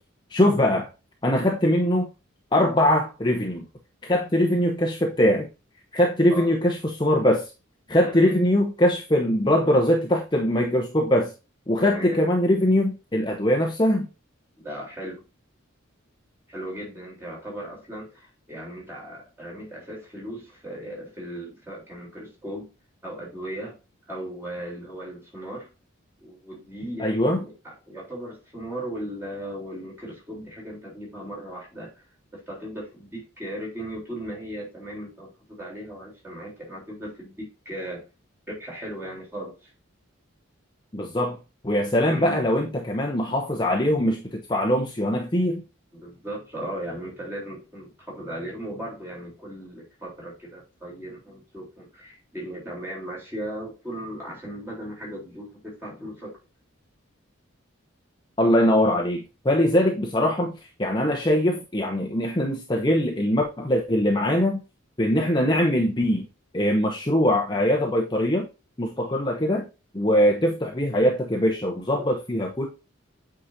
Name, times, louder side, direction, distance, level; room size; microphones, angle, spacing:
voice 1, 0.3-0.9 1.2-2.1 2.5-3.7 4.0-5.5 5.9-7.5 7.9-11.3 11.7-14.1 27.0-27.4 40.9-41.4 41.6-45.6 58.4-60.5 60.8-64.6 65.0-66.2 66.5-68.5 68.8-69.6 69.9-72.7, left 1 dB, 20° left, 0.9 m, -22 dB
voice 2, 8.0-8.4 11.8-12.2 14.6-15.2 16.5-22.7 23.0-23.8 24.1-25.7 26.2-32.0 32.3-38.0 38.5-39.7 42.1-42.4 45.9-56.4, right 1 dB, 10° right, 3.7 m, -37 dB
8.6 x 4.9 x 2.8 m
head